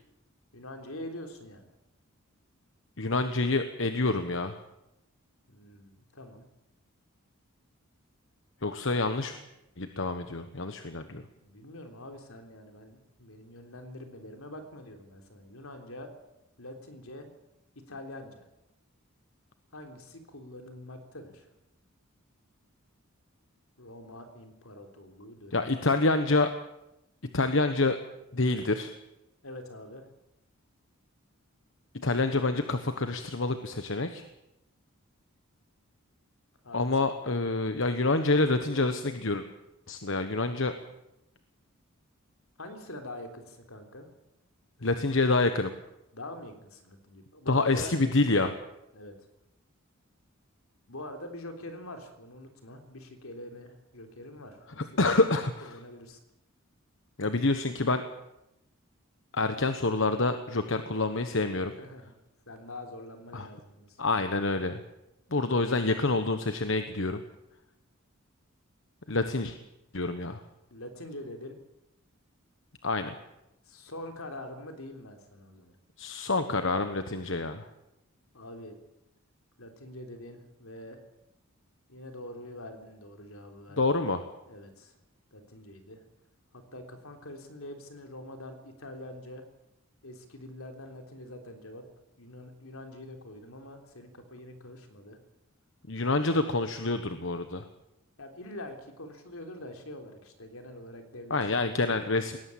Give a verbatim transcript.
Yunanca'yı eliyorsun yani. Yunanca'yı eliyorum ya. Hmm, tamam. Yoksa yanlış git devam ediyorum. Yanlış mı ilerliyorum? Bilmiyorum abi sen yani ben benim yönlendirmelerime bakma diyorum ben sana. Yunanca, Latince, İtalyanca. Hangisi kullanılmaktadır? Roma İmparatorluğu dönemi. Ya İtalyanca İtalyanca değildir. Evet abi. İtalyanca bence kafa karıştırmalık bir seçenek. Evet. Ama e, ya Yunanca ile Latince arasında gidiyorum aslında ya. Yunanca hangisine daha yakınsın kanka? Latince'ye daha yakınım. Daha mı yakınsın Latince'ye? Daha eski bir dil ya. Evet. Bu arada bir jokerim var. Bunu unutma. Bir şık eleme jokerim var. Ya biliyorsun ki ben erken sorularda joker kullanmayı sevmiyorum. Sen daha zorlanman lazım. Aynen öyle. Burada o yüzden yakın olduğum seçeneğe gidiyorum. Latince diyorum ya. Latince dedin. Aynen. Son kararım mı değil mi ben sana o zaman? Son kararım Latince ya. Abi Latince dedin ve yine doğruyu verdin. Doğru cevabı verdin. Doğru mu? Evet. Latinceydi. Hatta kafan karışsın diye hepsini Roma'dan İtalyanca, eski dillerden Latince zaten cevap. Yunan, Yunancayı da koydum ama senin kafa yine karışmadı. Yunanca da konuşuluyordur bu arada. Yani illa ki konuşuluyordur da şey olarak işte genel olarak devlet. Aynen yani genel resim.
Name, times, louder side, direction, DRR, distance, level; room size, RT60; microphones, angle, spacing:
voice 1, 0.5-1.7 5.5-6.4 11.4-16.1 16.6-17.3 17.8-18.5 19.7-21.5 23.8-25.9 29.4-30.1 36.6-36.8 42.6-44.1 46.1-47.9 48.9-49.1 50.9-54.6 55.6-56.2 61.8-62.1 62.5-64.0 70.7-71.6 73.7-75.7 78.3-78.8 79.6-81.0 81.9-84.0 84.5-84.9 85.3-86.0 86.5-89.4 90.0-91.8 92.2-95.2 98.2-102.1, left 1 dB, 80° left, 5 dB, 3.6 m, -45 dB
voice 2, 3.0-4.6 8.6-9.4 9.8-11.2 25.5-26.5 27.3-28.0 28.3-28.9 31.9-34.2 36.7-39.4 39.9-40.7 44.8-45.7 47.5-48.5 54.8-55.8 57.2-58.0 59.3-61.7 63.3-63.5 64.0-64.8 65.3-67.2 69.1-69.5 69.9-70.4 72.8-73.1 76.0-77.6 83.8-84.2 95.9-97.6 101.3-102.4, left 3 dB, 60° left, 8 dB, 1.3 m, -27 dB
21.0 x 17.5 x 8.7 m, 0.89 s
head